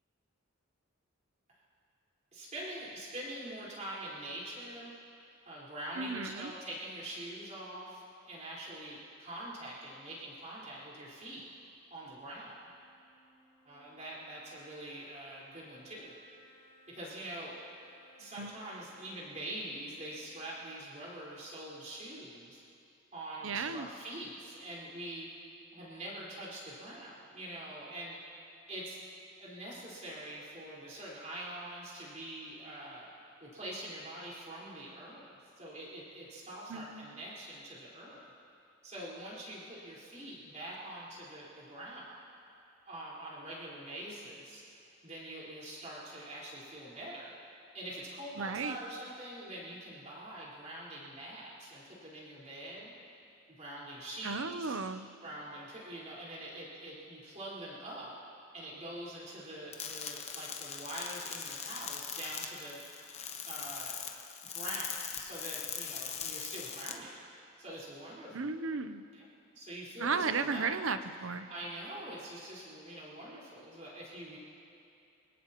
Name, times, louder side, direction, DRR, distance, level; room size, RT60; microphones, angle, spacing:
voice 1, 2.3-4.9 5.4-11.4 11.9-12.6 13.6-16.1 16.9-17.5 18.2-22.6 23.1-25.3 25.7-28.2 28.7-29.0 29.4-33.1 33.4-35.3 35.6-38.3 38.8-42.1 42.8-44.6 45.0-47.4 47.7-52.9 53.6-54.8 55.2-58.1 58.5-62.8 63.5-67.2 67.6-68.4 69.1-69.2 69.5-71.0 71.5-74.4, right 1 dB, 35° right, -7 dB, 4.6 m, -44 dB
voice 2, 6.0-6.5 18.2-18.5 23.4-23.9 36.7-37.2 48.4-48.8 54.2-55.1 68.3-69.1 70.0-71.5, right 4 dB, 65° right, 11 dB, 0.7 m, -35 dB
sound 1, 11.9-21.3, left 1 dB, 15° right, 4.3 m, -64 dB
sound 2, 59.7-66.9, left 7 dB, 30° left, 0.9 m, -41 dB
26.5 x 17.0 x 3.0 m, 2.7 s
head